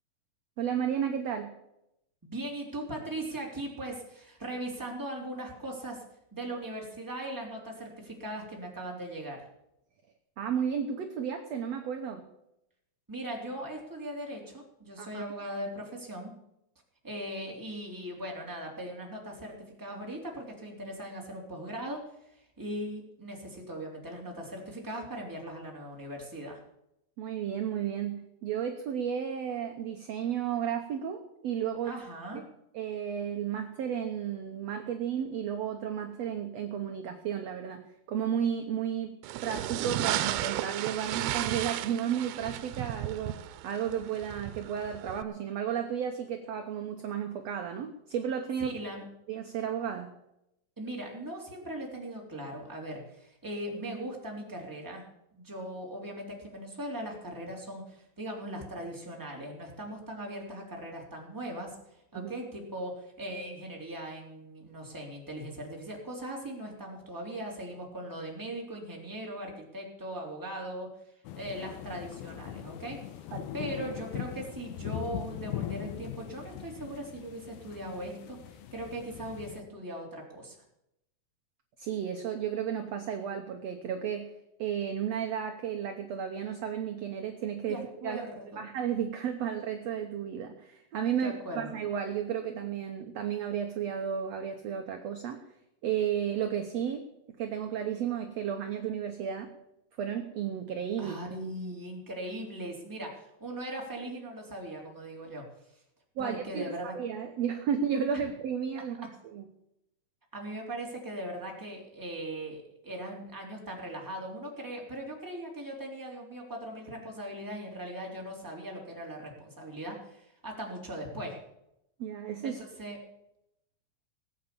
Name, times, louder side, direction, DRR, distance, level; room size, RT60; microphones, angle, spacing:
voice 1, 0.6-1.5 10.4-12.3 15.0-15.2 27.2-32.0 32.7-39.1 39.4-43.4 43.6-48.7 49.3-50.1 62.1-62.3 73.3-73.5 81.8-84.3 84.6-88.2 88.6-95.4 95.8-97.1 97.4-99.5 100.0-101.2 106.2-106.6 106.9-109.4 122.0-122.6, right 8 dB, 65° right, 5 dB, 1.7 m, -33 dB
voice 2, 2.2-6.0 6.3-9.5 13.1-16.3 17.0-22.1 22.3-26.6 31.8-32.4 48.6-49.0 50.8-55.0 55.3-61.8 62.1-70.9 71.4-73.2 73.5-80.6 87.7-88.6 91.2-91.7 101.0-105.5 106.2-106.9 108.1-108.2 110.3-121.4 122.4-123.0, right 1 dB, 5° right, -1 dB, 2.8 m, -39 dB
sound 1, 39.2-45.2, right 13 dB, 85° right, 2.6 m, -34 dB
sound 2, 71.2-79.6, left 10 dB, 85° left, 2.8 m, -40 dB
19.0 x 8.5 x 7.0 m, 0.83 s
omnidirectional pair, 4.3 m